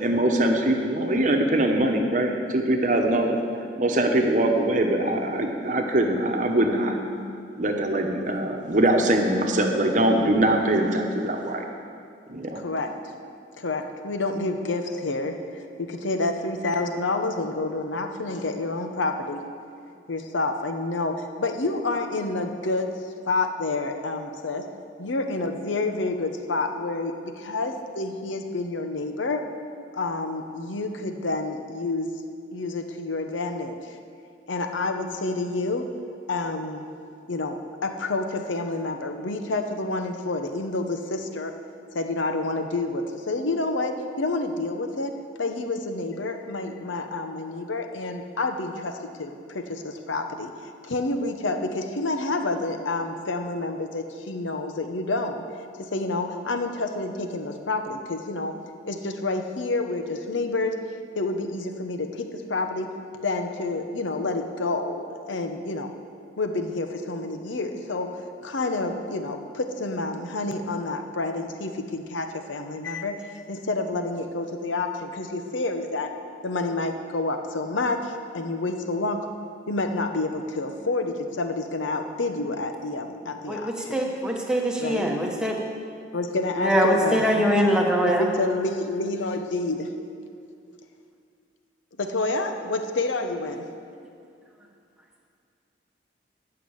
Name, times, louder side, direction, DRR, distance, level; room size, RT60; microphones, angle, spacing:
voice 1, 0.0-3.4 3.8-7.0 7.6-11.6 12.3-12.6, right 1 dB, 40° right, 3 dB, 1.0 m, -22 dB
voice 2, 12.5-13.1 13.6-19.4 20.1-22.9 23.3-24.6 25.0-29.4 29.9-32.1 32.5-34.0 34.5-35.9 36.3-36.8 37.3-41.5 41.9-45.1 45.4-48.9 49.2-50.5 50.8-55.4 55.9-58.5 58.8-60.8 61.1-62.9 63.2-65.9 66.4-68.1 68.4-73.2 73.5-76.1 76.4-79.2 79.7-84.0 84.8-85.1 86.1-87.5 88.0-89.9 92.0-93.6, left 2 dB, 85° left, 6 dB, 0.9 m, -28 dB
voice 3, 83.5-85.6 86.6-88.3, equal, 5° right, 0 dB, 1.0 m, -23 dB
11.5 x 5.9 x 8.1 m, 2.4 s
head